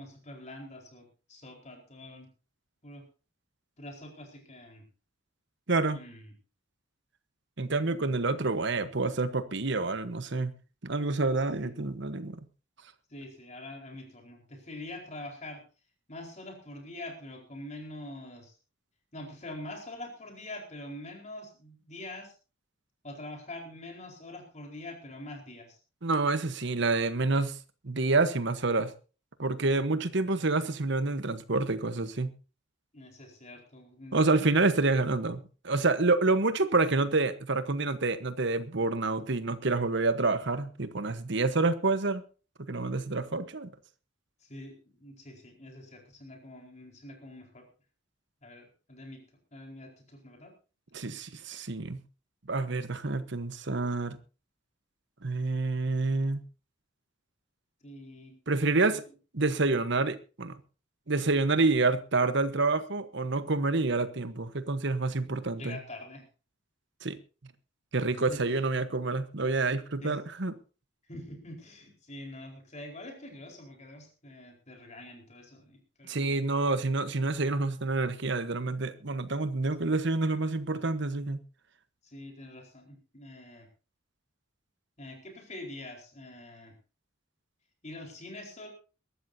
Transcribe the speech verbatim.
súper blandas o sopa, todo, puro, pura sopa, así que... Claro. mm, En cambio, con el otro, güey, puedo hacer papilla o algo, no sé. Algo sabrá y tener la lengua. sí, sí, ahora es mi turno. Preferiría trabajar más horas por día, pero con menos... No, prefiero más horas por día, pero menos días, o trabajar menos horas por día, pero más días. No, esa sí, la de menos días y más horas. Porque mucho tiempo se gasta simplemente en el transporte y cosas así. Eso es cierto. O sea, al final estarías ganando. O sea, lo, lo mucho para que no te, para que un día no te, no te dé burnout y no quieras volver a trabajar, tipo unas diez horas puede ser, porque no mandas a trabajar ocho horas. Sí, sí, sí, eso es cierto. Suena como, suena como mejor. A ver, de mi, tu- a ver, mira, tu turno, ¿verdad? Sí, sí, sí. A ver, déjame pensar. Eh, Ti, ti, ti. ¿Preferirías desayunar, y- bueno, desayunar y llegar tarde al trabajo o no comer y llegar a tiempo? ¿Qué consideras más importante? Llega tarde. Sí, qué rico desayuno voy a comer, lo voy a disfrutar. Sí, no, o sea, igual es peligroso porque después te, te regañan y todo eso, y- Sí, pero no, si no, si no desayunas no vas a tener energía, literalmente. Bueno, tengo entendido que el desayuno es lo más importante, así que... sí, tienes razón. Eh, eh, ¿qué preferirías? Eh, ¿ir al cine solo?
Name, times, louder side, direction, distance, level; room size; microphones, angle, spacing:
voice 1, 0.0-2.3 2.8-3.0 3.8-4.9 5.9-6.3 11.6-11.7 13.1-15.6 16.1-18.5 19.1-22.3 23.0-25.8 32.9-34.2 44.4-47.7 48.4-49.2 49.5-50.5 57.8-58.3 58.7-59.0 65.6-66.2 68.0-68.6 69.4-69.5 70.0-70.2 71.1-76.4 79.8-80.0 82.0-83.7 85.0-86.7 87.8-88.7, left 1 dB, 35° left, 4.5 m, -45 dB
voice 2, 7.6-10.5 10.8-12.4 26.0-27.6 27.8-28.9 29.4-32.3 34.1-42.2 42.7-43.7 50.9-52.0 52.5-54.2 55.2-56.4 58.5-59.0 59.3-60.6 61.1-65.8 67.0-67.2 67.9-70.5 76.1-81.4, right 3 dB, 60° right, 1.2 m, -28 dB
23.0 x 13.0 x 2.8 m
head